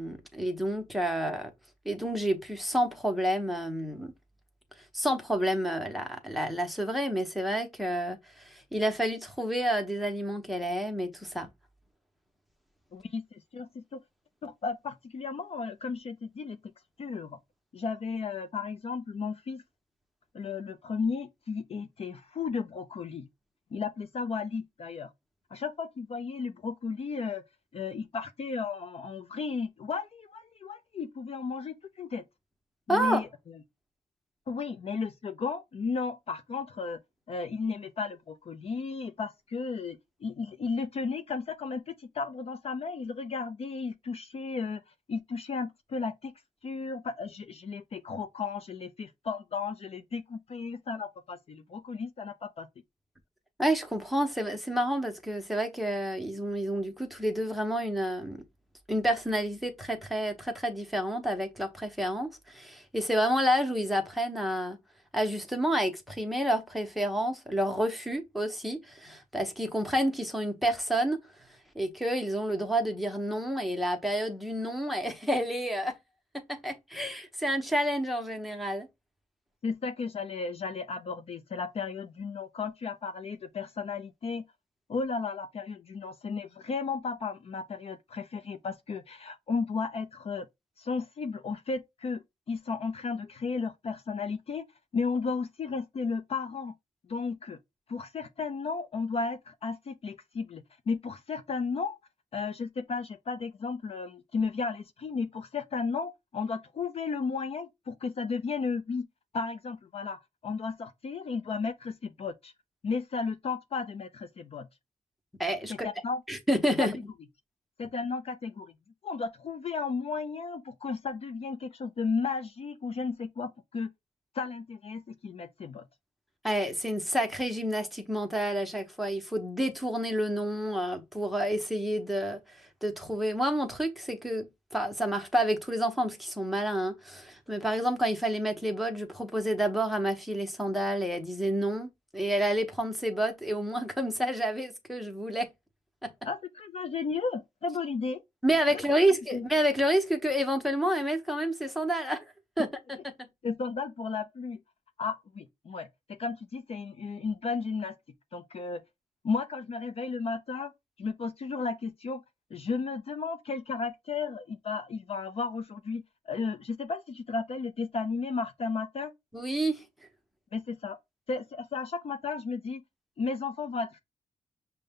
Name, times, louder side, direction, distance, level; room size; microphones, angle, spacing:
voice 1, 0.0-1.5 1.8-4.1 4.9-11.5 32.9-33.2 53.6-58.4 58.9-64.8 65.1-71.2 71.7-76.0 76.5-78.9 115.4-115.9 116.3-117.1 126.4-134.5 134.7-145.5 148.4-152.2 152.6-152.7 169.3-169.8, equal, ahead, 0.9 m, -29 dB
voice 2, 12.9-14.0 14.4-16.6 17.0-17.4 17.7-19.6 20.3-23.3 23.7-25.1 25.5-27.4 27.7-32.2 32.9-33.3 34.5-37.0 37.3-44.8 45.1-46.3 46.6-52.7 79.6-84.4 84.9-90.5 90.8-94.7 94.9-96.7 97.1-97.6 97.9-102.0 102.3-109.1 109.3-112.5 112.8-114.7 115.7-116.2 116.8-117.0 117.8-118.7 119.0-123.9 124.3-125.8 146.2-148.2 148.7-148.8 149.3-149.5 153.4-154.6 155.0-158.0 158.3-158.8 159.2-160.7 161.0-162.2 162.5-169.1 170.5-171.0 171.3-172.8 173.2-174.0, left 5 dB, 50° left, 0.5 m, -34 dB
6.5 x 2.2 x 3.6 m
wide cardioid pair, 130°, 13 cm